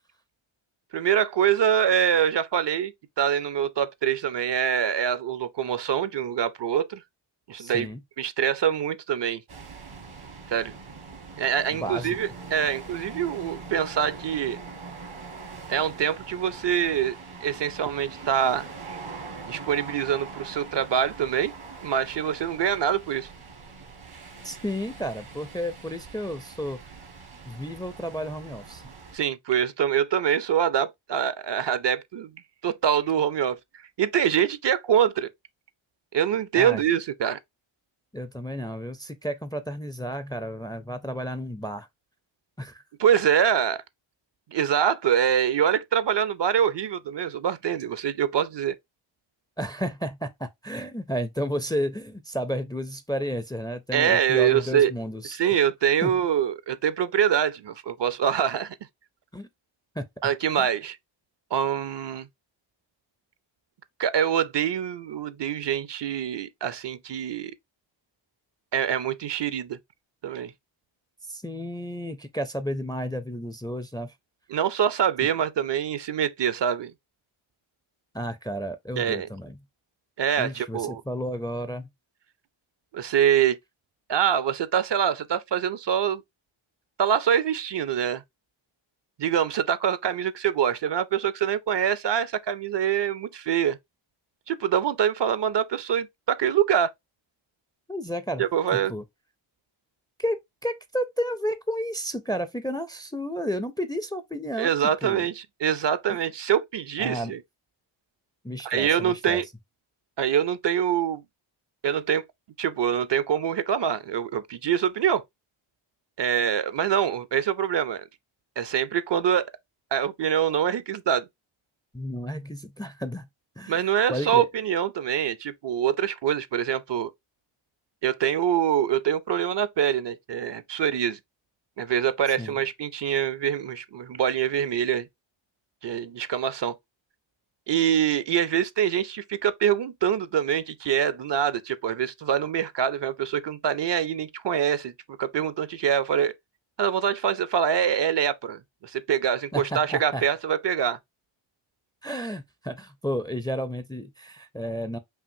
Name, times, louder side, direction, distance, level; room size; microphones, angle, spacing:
voice 1, 0.9-7.0 7.5-7.9 8.2-9.4 10.5-10.7 11.4-14.6 15.7-19.0 19.5-21.5 21.8-23.3 29.1-32.3 32.6-33.6 34.0-35.3 36.1-37.4 43.0-43.8 44.5-48.8 53.9-54.9 55.3-58.8 60.2-61.0 61.5-62.3 64.0-67.5 68.7-69.8 70.2-70.5 74.5-76.9 79.0-79.3 80.2-81.0 82.9-83.6 84.1-86.2 87.0-88.2 89.2-93.8 94.5-96.9 98.4-98.9 104.6-107.4 108.6-109.4 110.2-111.2 111.8-112.2 112.6-115.2 116.2-118.0 118.6-119.5 119.9-121.3 123.7-127.1 128.0-131.2 131.8-135.1 135.8-136.7 137.7-144.9 145.2-146.3 146.8-151.0, right 9 dB, 60° right, 0.5 m, -24 dB
voice 2, 7.6-8.0 11.7-12.1 24.4-26.8 27.5-28.8 36.6-36.8 38.1-41.9 42.6-42.8 49.6-55.4 56.0-56.1 59.3-59.5 60.0-60.1 60.6-60.7 71.3-74.1 78.1-79.6 80.4-81.9 97.9-98.4 98.7-99.0 100.2-104.7 105.0-105.3 106.1-106.2 107.0-107.3 108.4-109.4 121.9-123.3 123.6-124.5 132.4-132.6 149.5-150.2 152.0-155.0, equal, 10° left, 0.4 m, -32 dB
sound 1, 9.5-29.2, right 4 dB, 85° right, 1.5 m, -43 dB
5.5 x 2.5 x 2.6 m
wide cardioid pair, 60°, 49 cm